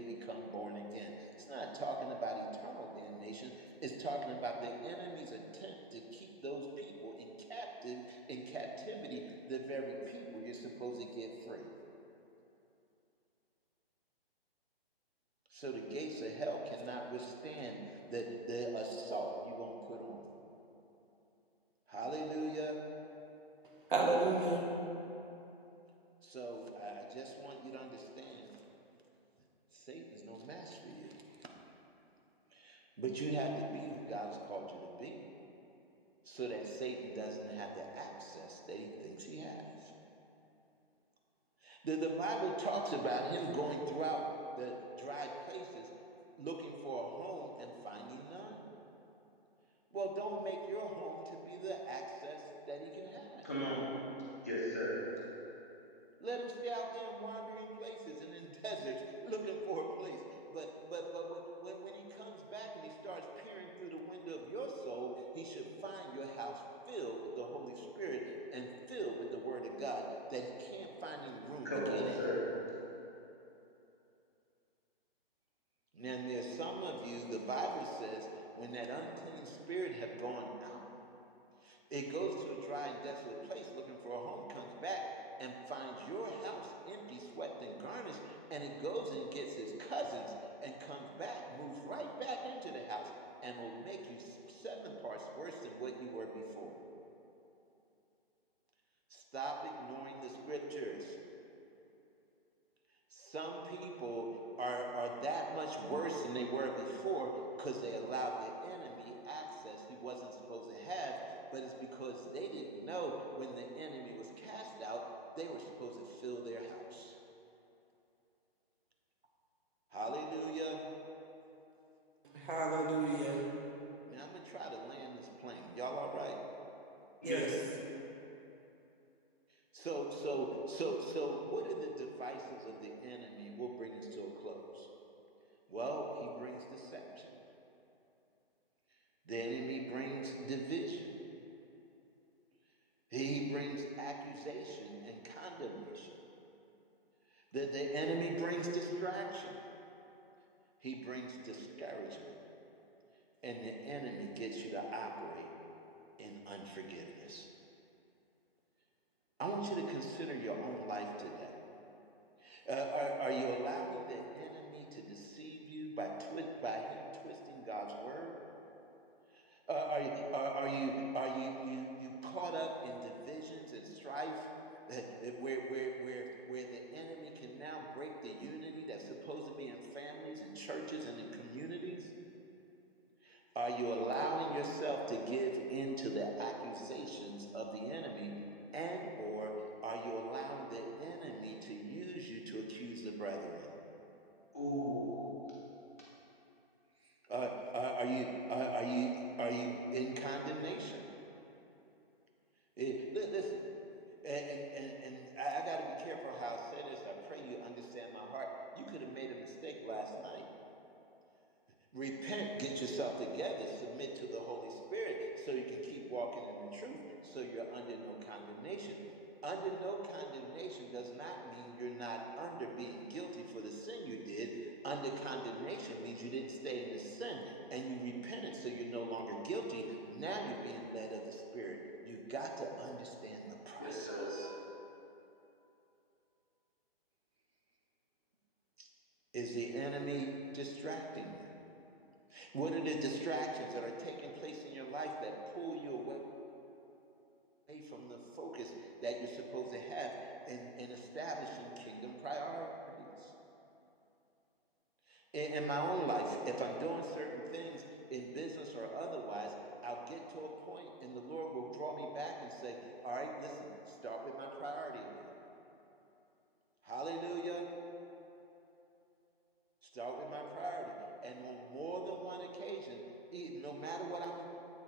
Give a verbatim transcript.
become born again. It's not talking about eternal damnation. It's talking about the enemy's attempt to keep those people in captive, in captivity, the very people you're supposed to get free. So the gates of hell cannot withstand the, the assault you're going to put on. Hallelujah. Hallelujah. So I just want you to understand, Satan's no match for you. But you have to be who God has called you to be, so that Satan doesn't have the access that he thinks he has. The, the Bible talks about him going throughout the dry places, looking for a home and finding none. Well, don't make your home to be the access that he can have. Come on. Yes, sir. Let him stay out there in wandering places and in deserts looking for a place. But but but when, when he comes back and he starts peering through the window of your soul, he should find your house filled with the Holy Spirit and filled with the Word of God, that he can't find any room to get in. Now there's some of you, the Bible says, when that unclean spirit have gone out, it goes to a dry and desolate place looking for a home, comes back and finds your house empty, swept, and garnished, and it goes and gets his cousins and comes back, moves right back into the house, and will make you seven parts worse than what you were before. Stop ignoring the scriptures. Some people are, are that much worse than they were before because they allowed the enemy access he wasn't supposed to have, but it's because they didn't know when the enemy was cast out, they were supposed to fill their house. Hallelujah. Hallelujah. Now I'm going to try to land this plane. Y'all all right? Yes. So, so, so, so, what are the devices of the enemy? We'll bring this to a close. Well, he brings deception. The enemy brings division. He brings accusation and condemnation. The, the enemy brings distraction. He brings discouragement. And the enemy gets you to operate in unforgiveness. I want you to consider your own life today. Uh, are, are you allowing the enemy to deceive you by, twist, by him twisting God's word? Uh, are, you, are, are you are you, you you caught up in divisions and strife, uh, where where where where the enemy can now break the unity that's supposed to be in families and churches and in communities? Are you allowing yourself to give in to the accusations of the enemy? And or are you allowing the enemy to use you to accuse the brethren? Ooh. Uh, uh, are you uh, are you are you in condemnation? It, listen, and, and, and I, I got to be careful how I say this. I pray you understand my heart. You could have made a mistake last night. Repent, get yourself together, submit to the Holy Spirit so you can keep walking in the truth, so you're under no condemnation. Under no condemnation does not mean you're not under being guilty for the sin you did. Under condemnation means you didn't stay in the sin and you repented, so you're no longer guilty. Now you're being led of the Spirit. You've got to understand the process. Is the enemy distracting you? What are the distractions that are taking place in your life that pull you away from the focus that you're supposed to have in, in establishing kingdom priorities? In, in my own life, if I'm doing certain things in business or otherwise, I'll get to a point and the Lord will draw me back and say, all right, listen, start with my priority. Hallelujah. Start with my priority. And on more than one occasion, no matter what I'm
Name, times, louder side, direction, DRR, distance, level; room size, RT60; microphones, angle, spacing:
voice 1, 0.0-11.7 15.5-20.3 21.9-22.8 26.2-28.5 29.7-31.2 32.5-35.2 36.2-39.9 41.6-44.2 44.5-45.9 46.4-48.7 49.9-53.5 56.2-60.2 60.5-72.2 75.9-80.9 81.6-85.0 85.4-93.1 93.4-96.7 99.1-101.2 103.1-104.3 104.6-107.3 107.6-115.0 115.4-117.1 119.9-120.8 124.1-126.4 129.7-134.9 135.7-137.3 139.3-141.1 143.1-146.1 147.3-149.6 150.8-152.3 153.4-155.5 156.2-157.5 159.4-161.5 162.4-168.4 169.3-174.5 174.9-182.1 183.2-188.3 188.7-189.5 189.8-193.7 197.3-199.1 199.4-201.0 202.8-203.6 204.2-210.5 211.9-219.0 219.4-234.5 238.8-238.9 239.3-241.5 242.3-246.2 247.7-253.3 255.1-257.8 258.1-259.5 259.8-262.8 263.0-265.3 266.8-267.6 269.9-270.9 271.2-273.0 273.3-274.4, right 2 dB, 85° right, 1 dB, 0.9 m, -41 dB
voice 2, 23.9-24.6 122.3-123.4 127.2-127.5, right 3 dB, 60° right, -1 dB, 1.2 m, -32 dB
voice 3, 53.4-53.8 54.4-55.0 71.6-72.4 127.2-127.4 194.5-195.3 233.8-234.5, equal, 15° left, -8 dB, 0.4 m, -37 dB
8.0 x 3.6 x 4.3 m, 2.9 s
figure-of-eight pair, 145°, 31 cm